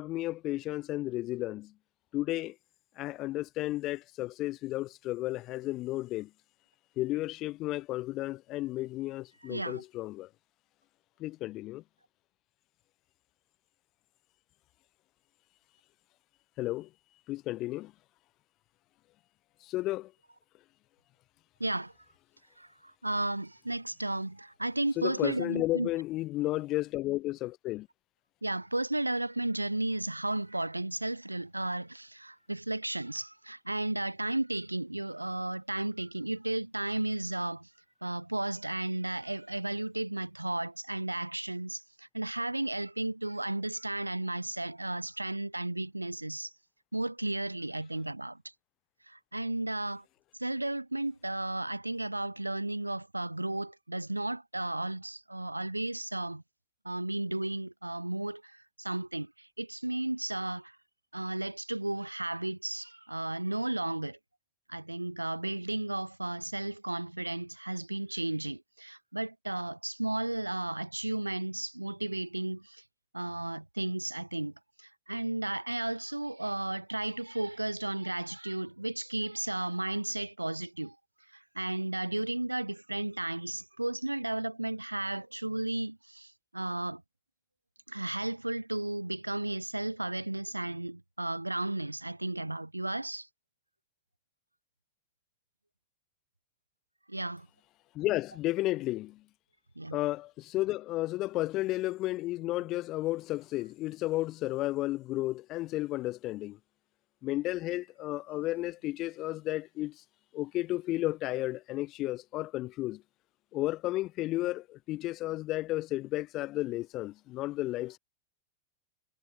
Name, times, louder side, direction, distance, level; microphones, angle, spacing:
voice 1, 0.0-1.7 2.1-2.6 3.0-6.3 7.0-10.3 11.2-11.8 16.6-16.9 17.3-17.9 19.6-20.1 25.0-27.9 97.9-99.2 99.9-106.6 107.2-110.0 110.3-113.0 113.5-118.0, left 17 dB, 35° left, 0.6 m, -33 dB
voice 2, 9.4-9.8 21.6-21.9 22.6-25.9 28.4-37.7 38.0-46.5 46.9-48.4 49.1-50.0 50.4-56.4 56.8-60.8 61.1-64.2 64.7-72.8 73.1-81.0 81.3-87.0 87.9-93.3 97.1-97.5 99.8-100.0, right 2 dB, 85° right, 0.3 m, -34 dB
figure-of-eight pair, 90°, 0 cm